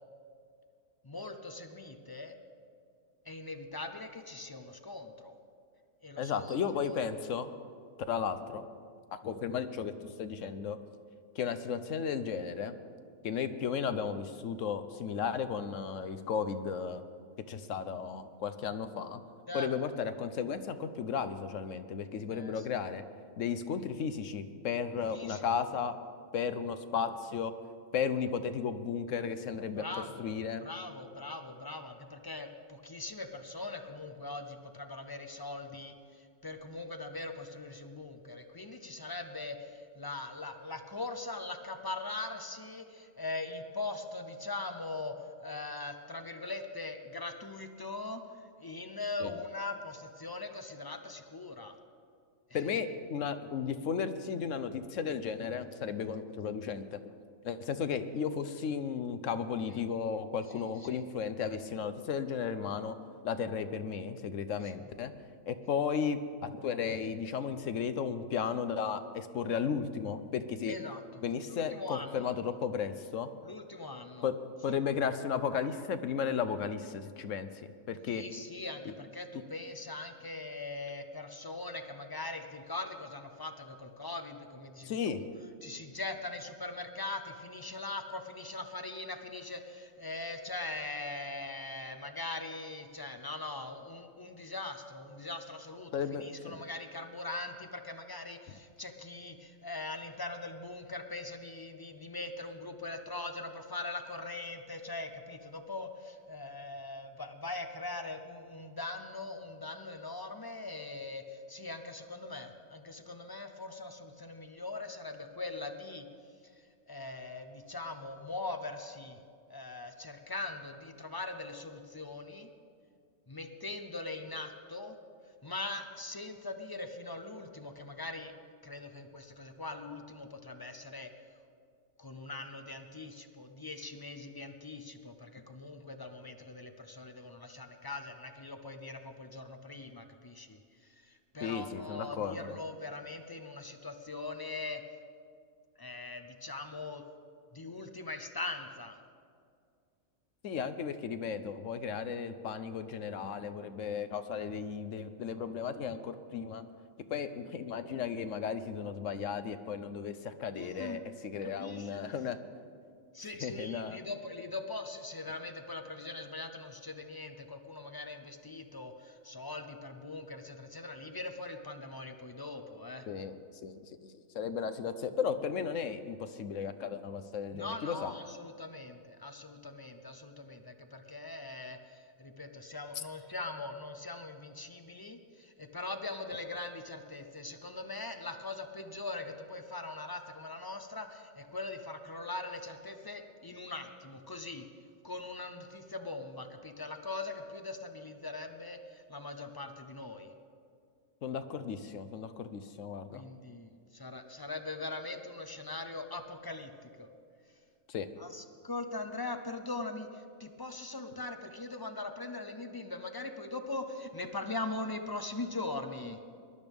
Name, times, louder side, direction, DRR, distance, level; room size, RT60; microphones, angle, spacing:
voice 1, 1.0-2.3 3.2-5.3 6.0-7.0 19.5-19.7 22.3-22.7 25.1-25.8 29.8-30.3 30.6-48.2 48.6-51.8 52.5-52.8 59.7-59.8 60.5-61.0 64.6-64.7 70.7-71.2 71.5-72.3 73.4-74.3 78.1-85.3 85.6-116.0 116.9-119.2 119.5-122.5 123.3-125.0 125.4-128.3 128.6-131.1 132.0-144.8 145.8-147.0 147.5-149.0 160.5-161.0 161.4-162.0 163.1-173.1 177.5-194.6 195.0-200.3 203.1-207.1 208.2-216.2, left 3 dB, 35° left, 6 dB, 0.3 m, -41 dB
voice 2, 6.2-7.5 8.1-8.7 9.2-10.8 11.4-12.8 13.2-17.0 17.5-19.2 19.5-23.0 23.4-25.9 26.3-27.5 27.9-29.8 30.2-30.6 49.2-49.3 52.5-57.1 57.4-63.0 63.2-65.1 65.5-70.7 71.2-73.3 74.2-74.3 74.6-77.5 77.9-78.2 84.8-85.2 95.9-96.6 141.4-142.6 150.4-156.7 157.1-162.4 163.2-164.0 173.1-178.1 201.2-203.2 207.9-208.1, left 7 dB, 70° left, 11 dB, 1.0 m, -34 dB
21.0 x 12.0 x 3.6 m, 2.2 s
omnidirectional pair, 1.4 m